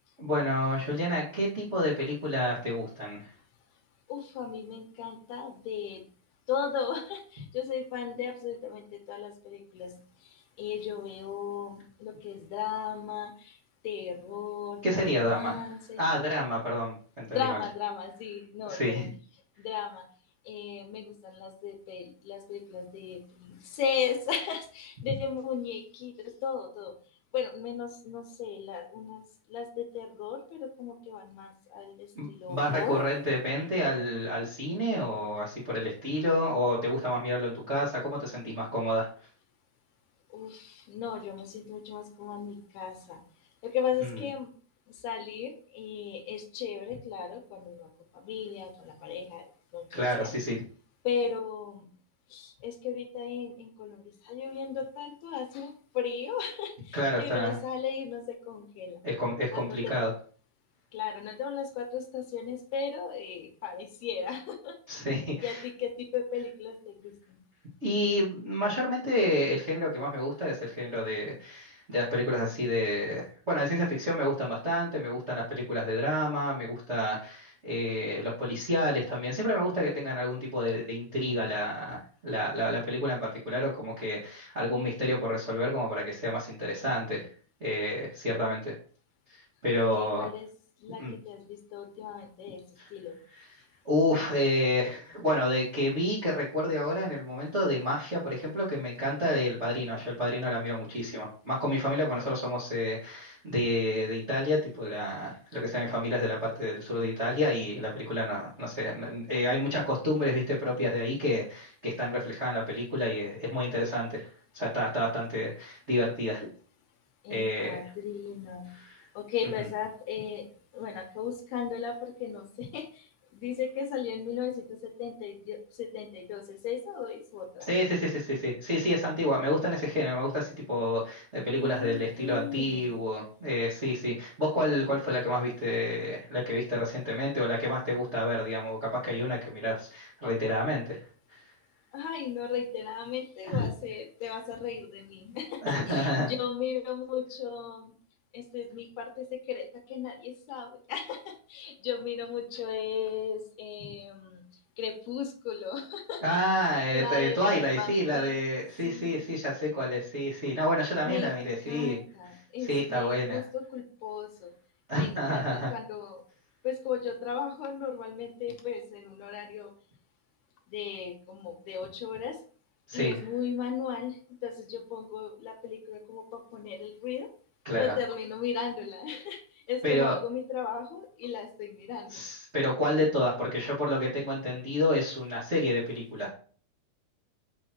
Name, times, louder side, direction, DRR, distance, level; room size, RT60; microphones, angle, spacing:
voice 1, 0.2-3.3 14.8-15.6 16.0-17.6 18.6-19.1 32.1-39.1 49.9-50.6 56.9-57.6 59.0-60.1 64.9-65.6 67.8-87.3 87.6-88.7 89.6-90.3 91.0-91.1 92.8-92.9 93.3-93.5 93.8-114.3 114.5-116.5 117.3-117.8 118.7-119.0 127.6-141.0 141.3-141.4 143.5-143.7 145.6-146.3 156.2-161.9 162.6-163.4 164.9-165.7 172.9-173.1 177.6-177.9 179.8-180.1 182.1-186.3, left 1 dB, 60° right, -7 dB, 0.7 m, -29 dB
voice 2, 4.1-6.0 6.5-13.6 13.8-16.0 17.3-19.1 19.6-20.0 20.5-26.9 27.3-29.2 29.5-33.0 40.3-43.2 43.6-44.5 44.9-49.5 49.7-50.3 51.0-51.9 52.3-59.0 59.5-59.9 60.9-64.8 65.4-67.4 89.9-90.5 90.8-92.6 92.9-93.2 117.2-118.8 119.2-120.5 120.7-123.1 123.3-127.7 131.6-132.9 141.9-148.0 148.3-154.4 154.8-156.4 156.9-158.3 158.8-159.2 161.0-161.4 161.7-164.5 164.9-166.2 166.6-169.7 170.7-172.4 172.9-177.3 177.8-179.4 179.7-182.2, left 8 dB, 75° left, 5 dB, 2.8 m, -36 dB
6.7 x 5.8 x 3.0 m, 0.42 s
omnidirectional pair, 4.8 m